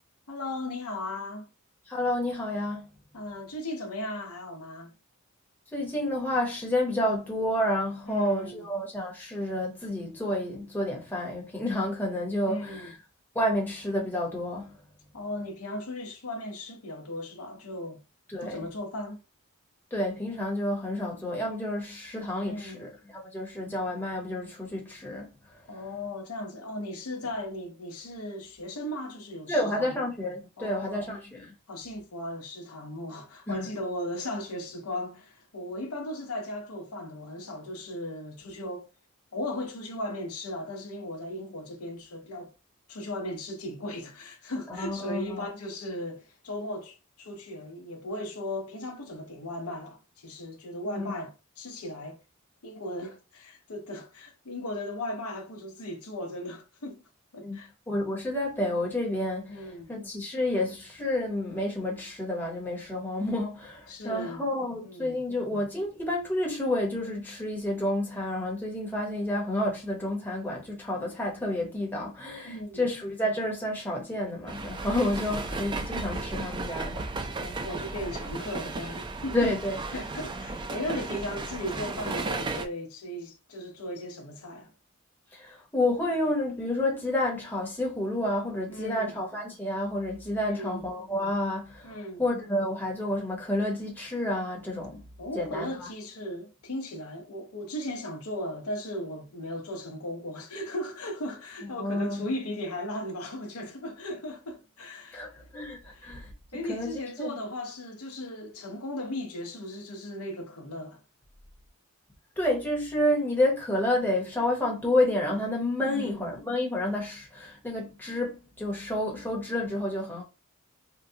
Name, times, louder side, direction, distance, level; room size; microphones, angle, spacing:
voice 1, 0.3-1.5 3.1-4.9 8.1-8.6 12.4-12.9 15.1-18.0 18.4-19.2 22.4-22.9 25.7-30.0 30.6-31.1 31.7-38.9 39.3-42.5 42.9-52.2 52.6-57.0 57.3-57.7 59.5-59.9 63.9-64.4 64.8-65.2 72.4-72.9 77.4-79.5 79.9-84.7 88.7-89.1 90.4-90.8 91.8-92.2 95.2-105.3 105.9-106.2 106.5-111.0 115.8-116.3, left 1 dB, 85° left, 0.7 m, -37 dB
voice 2, 1.9-2.8 5.7-12.9 13.3-14.7 18.3-18.6 19.9-25.3 29.5-31.5 33.5-33.7 44.8-45.5 50.8-51.1 57.4-57.6 57.9-77.1 79.3-80.0 85.3-95.0 95.3-95.9 101.8-102.3 105.1-106.3 106.7-106.9 107.2-107.3 112.4-120.2, left 1 dB, 10° left, 0.8 m, -30 dB
sound 1, 74.5-82.7, right 3 dB, 20° right, 0.3 m, -35 dB
3.7 x 2.2 x 2.7 m
head